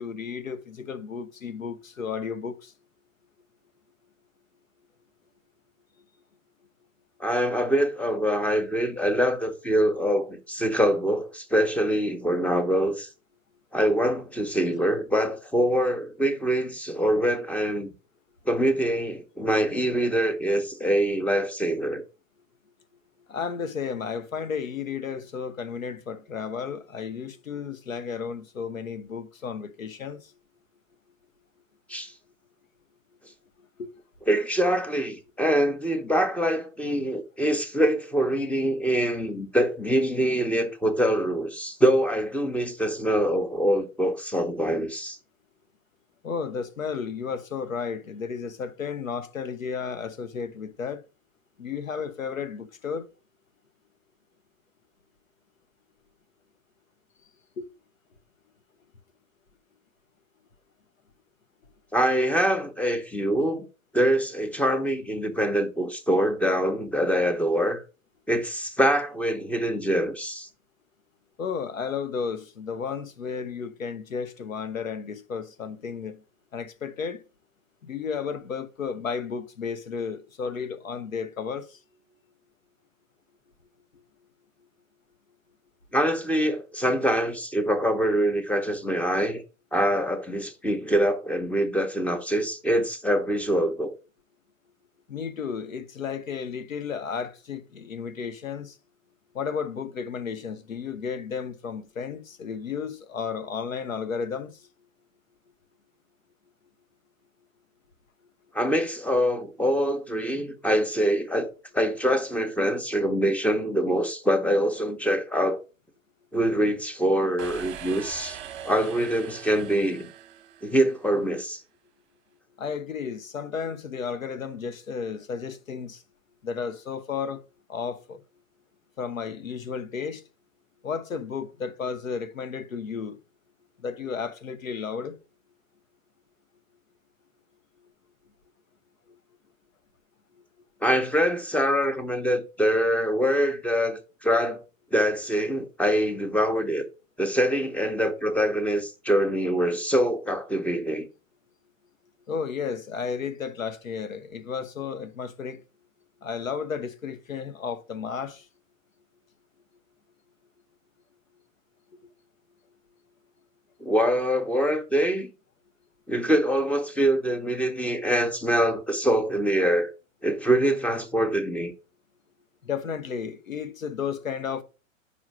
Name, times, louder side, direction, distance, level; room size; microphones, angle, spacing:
voice 1, 0.0-2.7 23.3-30.2 33.8-33.9 46.2-51.0 51.6-53.1 57.6-57.7 71.4-76.2 76.5-77.2 77.8-81.8 95.1-98.7 99.3-104.5 122.6-126.0 126.4-127.4 127.7-128.2 129.0-130.2 130.8-133.2 133.8-135.2 152.3-155.6 156.2-158.5 172.6-174.6, left 6 dB, 80° left, 1.1 m, -33 dB
voice 2, 7.2-13.1 13.7-17.9 18.5-22.0 31.9-32.1 34.3-45.2 61.9-63.7 63.9-67.8 68.3-70.5 85.9-89.4 89.7-93.9 108.5-115.6 116.3-118.4 118.6-120.1 120.6-121.6 140.8-144.6 144.9-146.8 147.2-151.1 163.8-165.3 166.1-169.9 170.2-171.7, equal, 5° left, 0.8 m, -24 dB
sound 1, 117.4-121.2, right 10 dB, 25° right, 1.1 m, -42 dB
5.6 x 4.8 x 6.0 m
figure-of-eight pair, 110°, 40 cm